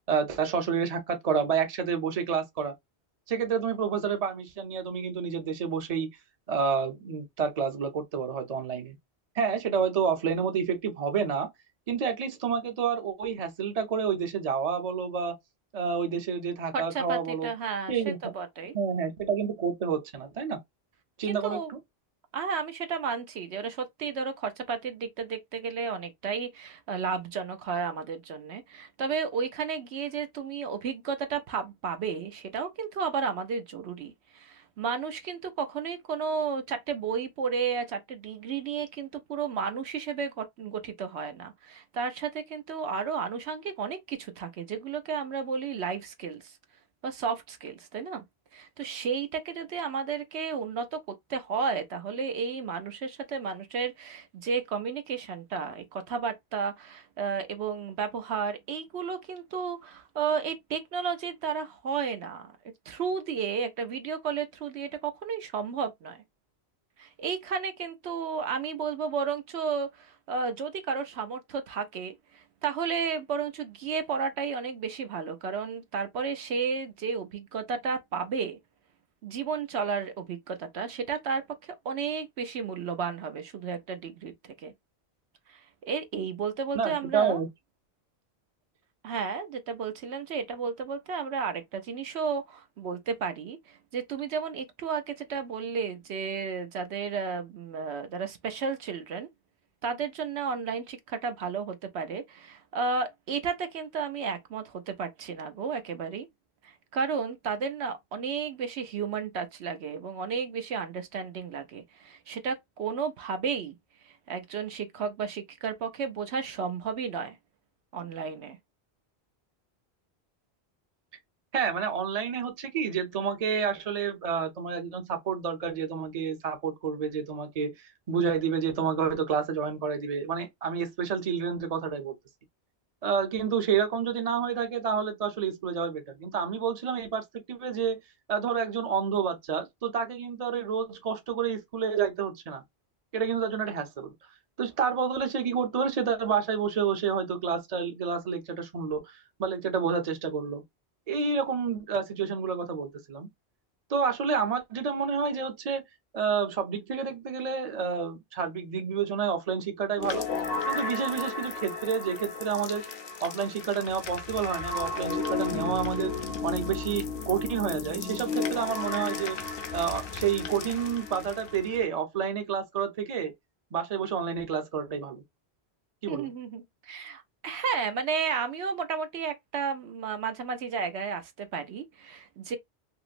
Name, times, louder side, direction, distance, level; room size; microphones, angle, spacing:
voice 1, 0.1-2.7 3.3-6.1 6.5-9.0 9.4-11.5 11.9-15.4 15.7-17.5 17.9-18.3 18.7-20.6 21.2-21.8 86.7-87.5 121.5-127.7 128.1-132.2 133.0-138.0 138.3-142.6 143.1-144.1 144.6-149.1 149.4-150.6 151.1-153.3 153.9-155.8 156.1-160.3 160.7-162.8 163.2-169.4 169.7-173.3 173.7-175.2 176.0-176.3, right 6 dB, 40° right, 0.7 m, -29 dB
voice 2, 16.7-18.7 21.3-21.7 22.3-46.5 47.0-48.2 48.5-51.0 51.3-62.5 62.9-66.2 67.0-78.6 79.2-84.3 84.6-84.7 85.5-85.6 85.9-87.4 89.0-99.3 99.8-106.3 106.6-113.7 114.3-117.4 117.9-118.6 176.1-182.6, right 6 dB, 85° right, 1.0 m, -32 dB
sound 1, 160.0-171.8, left 4 dB, 65° left, 0.8 m, -34 dB
2.9 x 2.9 x 2.5 m
omnidirectional pair, 1.1 m